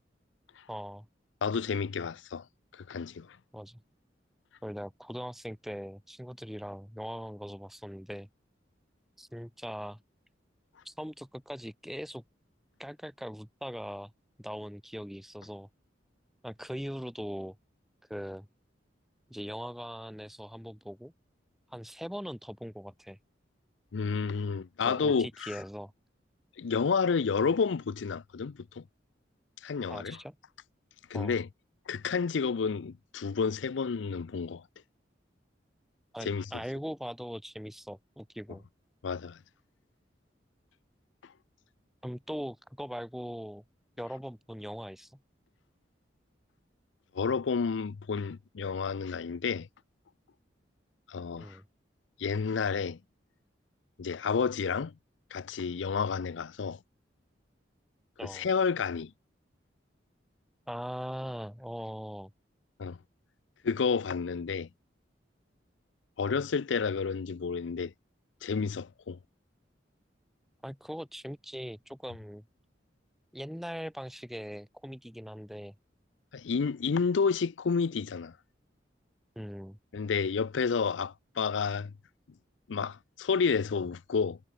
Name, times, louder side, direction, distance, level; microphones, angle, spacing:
voice 1, 0.7-1.1 3.5-3.8 4.6-8.3 9.2-10.0 10.8-12.2 12.8-14.1 14.4-15.7 16.4-17.6 18.1-18.5 19.3-21.1 21.7-23.2 24.8-25.9 29.9-30.4 31.1-31.4 36.1-38.7 42.0-43.6 44.0-45.2 51.4-51.6 58.2-58.5 60.7-62.3 70.6-72.4 73.3-75.7 79.4-79.8, equal, ahead, 2.7 m, -40 dB
voice 2, 1.4-2.4 2.7-3.3 23.9-25.6 26.6-28.8 29.6-30.2 31.1-31.5 31.9-34.6 36.2-36.4 39.0-39.4 47.1-49.7 51.1-51.6 52.2-53.0 54.0-54.9 55.3-56.8 58.2-59.1 62.8-63.0 63.6-64.7 66.2-67.9 68.4-69.2 76.3-78.3 79.9-81.9 82.7-84.4, left 5 dB, 85° left, 0.5 m, -30 dB
head